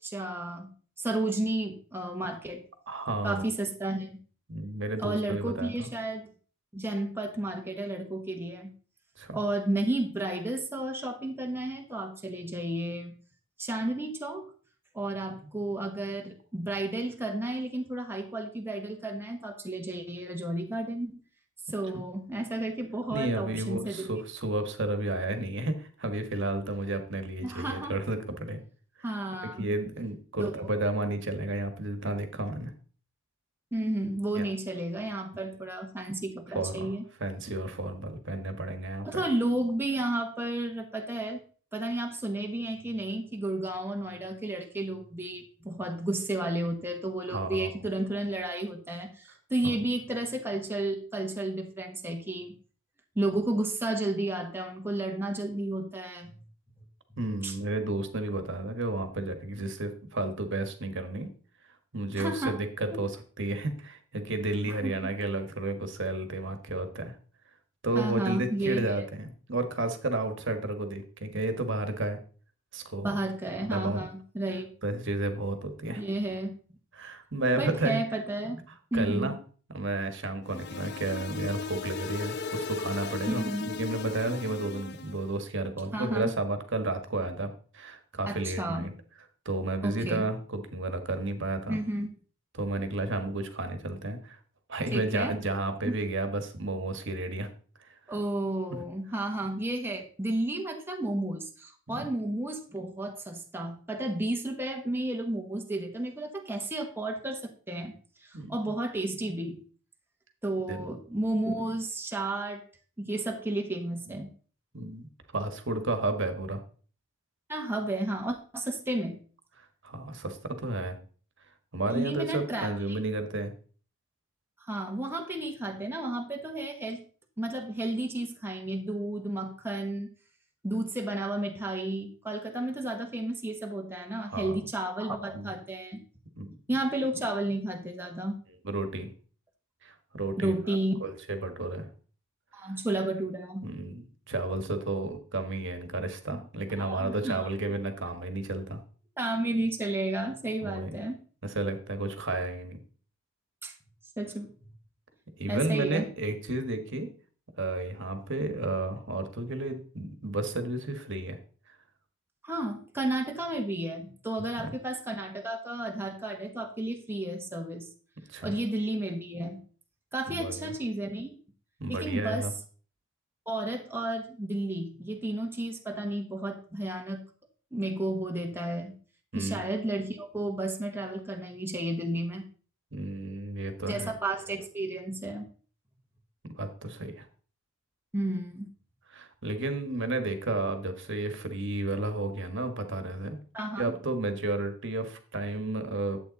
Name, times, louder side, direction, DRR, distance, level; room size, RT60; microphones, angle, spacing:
voice 1, 0.0-2.6 3.2-4.2 5.0-6.3 6.7-8.8 9.3-13.1 13.6-14.5 14.9-21.2 21.7-24.2 27.4-28.0 29.0-29.7 30.4-30.5 33.7-37.0 39.0-41.4 41.7-52.6 53.1-56.4 57.1-57.5 62.1-62.6 62.9-63.0 64.7-65.1 67.9-69.1 73.0-74.7 76.0-76.5 77.5-79.4 83.3-83.7 85.9-86.3 88.3-88.9 89.8-90.3 91.7-92.1 94.9-95.3 95.8-96.0 98.1-107.9 108.2-109.6 110.4-112.6 113.0-114.3 117.5-119.2 121.9-123.0 124.7-127.0 127.4-130.1 130.6-136.0 136.7-138.4 140.4-141.0 142.5-143.7 146.3-146.4 146.8-147.5 149.2-151.2 153.6-153.7 154.2-154.5 155.5-156.1 162.4-167.9 168.4-169.6 170.1-171.3 171.9-172.5 173.5-177.2 177.7-179.0 179.3-182.5 183.9-185.5 188.1-188.7 193.5-194.0, right 1 dB, 10° right, 3 dB, 1.2 m, -32 dB
voice 2, 2.9-3.4 4.5-5.9 9.2-9.4 15.3-15.4 23.1-28.6 29.6-32.7 34.3-34.4 36.5-36.9 37.2-39.2 47.3-47.7 49.6-49.7 57.2-61.3 61.9-67.1 67.8-72.2 72.7-73.1 73.6-74.1 74.8-76.0 77.0-78.0 78.9-79.4 79.7-88.9 89.4-91.8 92.5-94.4 94.7-97.5 97.8-97.9 98.7-98.8 101.9-102.1 108.3-108.5 110.7-110.9 114.1-114.2 114.7-116.6 119.8-121.0 121.7-123.5 134.2-134.6 135.3-135.5 136.4-136.6 138.6-139.1 139.8-141.9 142.6-142.7 143.6-148.8 150.6-150.9 151.4-152.8 155.4-157.1 157.6-161.4 164.4-164.7 168.3-168.5 170.3-170.7 171.8-172.5 179.3-179.6 182.9-184.1 186.5-187.2 189.1-193.4 193.8-196.2, right 2 dB, 55° right, 8 dB, 1.5 m, -32 dB
sound 1, 80.5-85.3, left 5 dB, 50° left, 0.6 m, -37 dB
11.0 x 8.3 x 4.1 m, 0.41 s
head